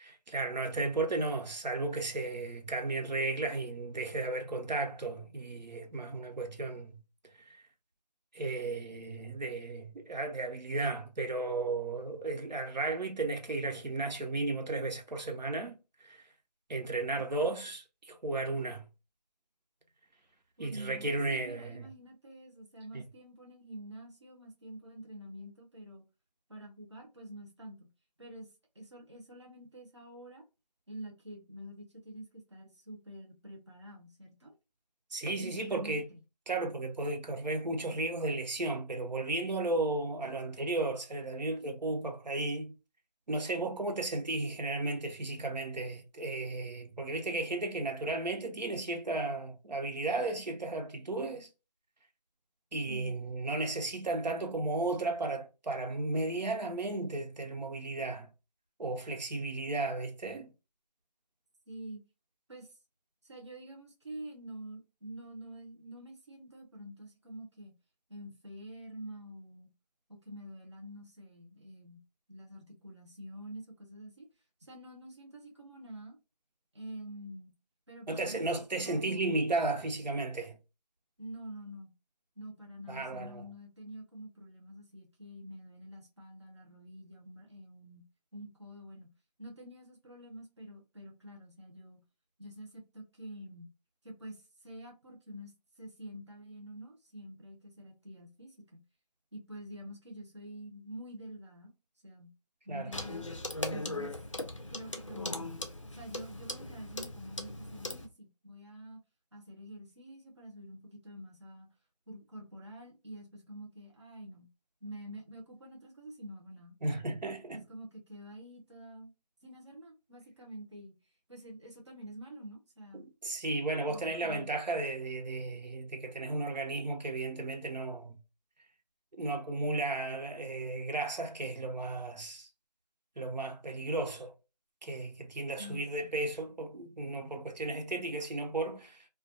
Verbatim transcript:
Claro, no, este deporte no, salvo que se cambien reglas y deje de haber contacto, y es más una cuestión eh, de, ah, de habilidad, pero el, al rugby tenés que ir al gimnasio mínimo tres veces por semana, entrenar dos y jugar una, y te Oye, no, requiere un... pues ima- eh, imagínate eso, o sea, más sí. tiempo en el gimnasio, más tiempo de entrenamiento, pero para jugar, pues no es tanto. Pero es, es, sol- es solamente esa hora en la que, mejor dicho, tienes que estar súper preparado, ¿cierto? Sí, sí, sí, porque, Físicamente. claro, porque puede correr muchos riesgos de lesión, pero volviendo a lo, a lo anterior, ¿sabes? A mí me preocupa por ahí. No sé, vos cómo te sentís generalmente físicamente. Eh, porque viste que hay gente que naturalmente tiene ciertas habilidades, ciertas aptitudes y Sí. no necesitan tanto como otra para, para medianamente tener movilidad o flexibilidad, ¿viste? Sí, pues, o sea, yo digamos que no, no, no, no me siento de pronto así como que enferma o, o que me duelan, no sé, eh, las articulaciones o cosas así. O sea, no, no siento así como nada, em, pero No pues te, hace- no te sentís necesito, limitada físicamente. no, no, no, no para nada. O Ah, sea, no, no bueno. he tenido como problemas así de que me duele la espalda, la rodilla, un, bra- eh, un, un codo. Bueno, no he tenido esos problemas, pero, pero claro, o sea, yo, yo sí acepto que, que pues sea porque uno es- se sienta bien o no, siempre hay que hacer actividad física. Y pues digamos que yo soy muy delgada, o sea, muy Claro. delgada, Just remember it. entonces creo que también, Um, o sea, yo, yo como que a veces me pongo de metas y digo, uy, sí, voy a hacer ejercicio para subir un poquito de masa cor- corporal y después como que, ay, no, me, me, me ocupo en otras cosas y no hago nada. Entonces como que quedo ahí toda sin hacer nada, básicamente. Y pues e- eso también es malo, ¿no? O sea, Sí, bueno, vos tenés la tampoco, ventaja de, de- de- de que tenés un organismo que evidentemente no, no acumula eh, grasas, que es lo más, lo más peligroso, que, que tiende a sí, subir de sí. peso, por- no por cuestiones estéticas, sino por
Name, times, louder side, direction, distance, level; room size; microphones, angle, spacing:
voice 1, 0.3-7.0 7.5-7.6 8.3-15.8 16.0-16.2 16.7-18.8 20.6-21.9 22.9-23.0 35.1-36.0 36.5-42.7 43.3-51.5 52.7-58.3 58.8-60.5 78.1-80.6 82.9-83.4 102.7-102.9 116.8-117.6 122.9-128.2 129.2-132.5 133.2-134.3 134.8-139.0, right 2 dB, 85° right, 0.8 m, -34 dB
voice 2, 20.6-26.0 26.5-27.9 28.2-30.4 30.9-34.5 35.4-36.2 52.9-53.2 61.7-62.0 62.5-62.8 63.2-67.7 68.1-69.7 70.1-72.0 72.3-74.3 74.6-76.2 76.7-77.5 77.9-79.3 81.2-81.9 82.4-88.1 88.3-89.1 89.4-92.0 92.4-93.7 94.0-98.8 99.3-101.7 102.0-102.3 102.6-104.2 104.7-105.6 105.9-109.0 109.3-111.7 112.1-114.5 114.8-116.8 117.5-119.1 119.4-121.0 121.3-123.0 123.9-124.6 135.6-136.1, right 1 dB, 45° right, 0.6 m, -47 dB
Clock, 102.9-108.1, left 2 dB, 50° left, 0.4 m, -39 dB
2.2 x 2.2 x 2.6 m
figure-of-eight pair, 180°, 21 cm